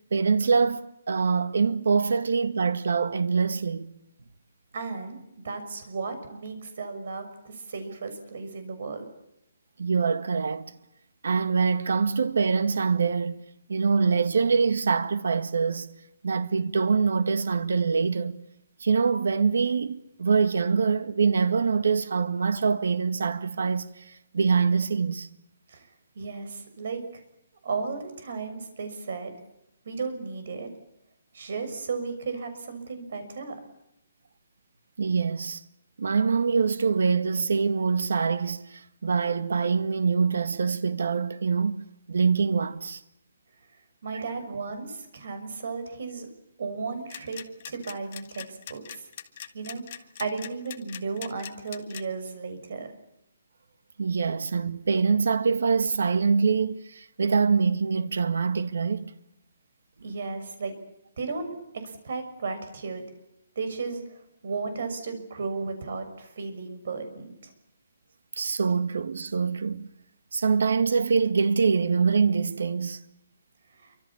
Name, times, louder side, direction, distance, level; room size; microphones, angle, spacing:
voice 1, 0.1-3.9 9.8-10.7 11.2-13.4 13.7-15.9 16.2-18.3 18.8-25.3 35.0-35.6 36.0-43.0 44.1-44.2 54.0-59.1 68.4-69.9 70.3-73.0, right 5 dB, 85° right, 1.9 m, -24 dB
voice 2, 4.7-5.2 5.4-9.0 25.7-25.9 26.1-27.2 27.6-29.4 29.8-30.7 31.3-33.6 44.0-46.3 46.6-47.4 47.7-49.1 49.5-49.8 50.2-52.9 60.0-60.7 61.2-63.1 63.5-67.5 73.8-73.9, right 4 dB, 50° right, 6.4 m, -34 dB
sound 1, 47.1-52.0, left 10 dB, 30° left, 1.5 m, -40 dB
28.0 x 25.0 x 7.3 m
hypercardioid pair, 180°, 0 cm